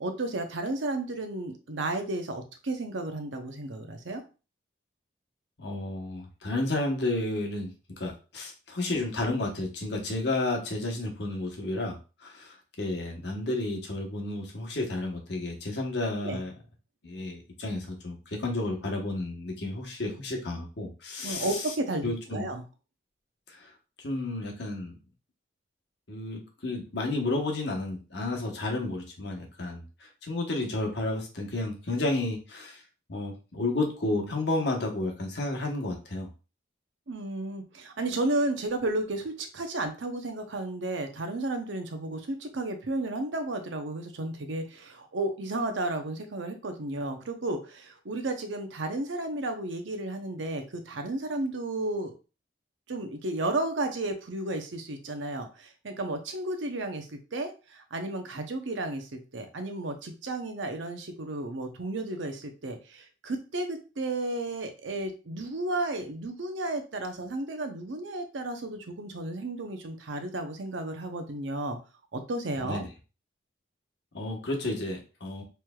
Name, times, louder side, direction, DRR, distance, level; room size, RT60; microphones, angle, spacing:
voice 1, 0.0-4.2 16.2-16.4 21.2-22.6 37.1-52.1 52.9-71.8 72.1-72.8, right 2 dB, 85° right, 6 dB, 0.7 m, -33 dB
voice 2, 5.6-16.5 17.0-21.7 22.0-22.5 23.5-23.7 24.0-24.9 26.1-32.8 33.1-36.3 72.6-72.9 74.1-75.4, left 2 dB, 65° left, 2 dB, 1.0 m, -32 dB
4.5 x 3.2 x 2.3 m, 0.33 s
head